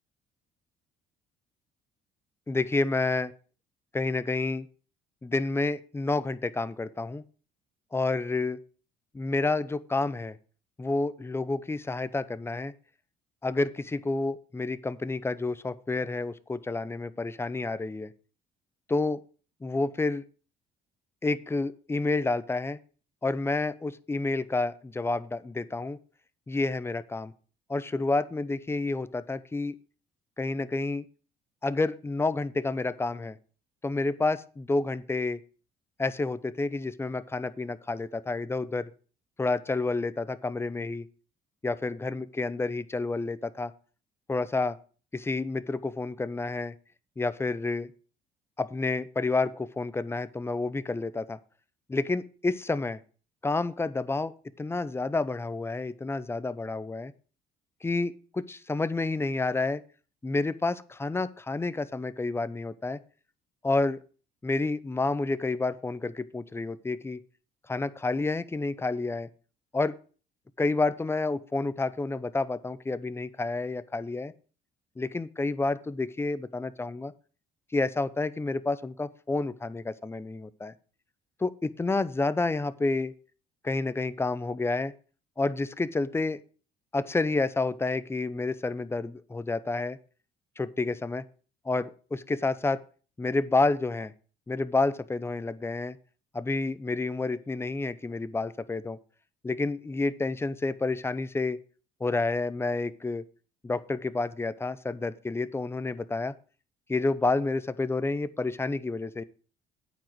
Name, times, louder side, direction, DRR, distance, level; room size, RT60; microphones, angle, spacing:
voice 1, 2.5-3.3 3.9-4.7 5.2-7.2 7.9-8.6 9.1-10.4 10.8-12.7 13.4-18.1 18.9-19.2 19.6-20.2 21.2-22.8 23.2-26.0 26.5-27.3 27.7-29.7 30.4-31.0 31.6-33.4 33.8-35.4 36.0-38.9 39.4-41.1 41.6-43.7 44.3-44.8 45.1-46.7 47.2-47.9 48.6-51.4 51.9-53.0 53.4-57.1 57.8-59.8 60.2-63.0 63.6-64.0 64.4-67.2 67.7-69.3 69.7-69.9 70.6-74.3 75.0-77.1 77.7-80.7 81.4-83.1 83.6-84.9 85.4-86.4 86.9-90.0 90.6-91.2 91.6-92.8 93.2-94.1 94.5-96.0 96.3-99.0 99.4-101.6 102.0-103.2 103.6-106.3 106.9-109.2, left 3 dB, 15° left, 15 dB, 0.7 m, -29 dB
9.2 x 5.0 x 7.7 m, 0.39 s
cardioid pair, 110°, 17 cm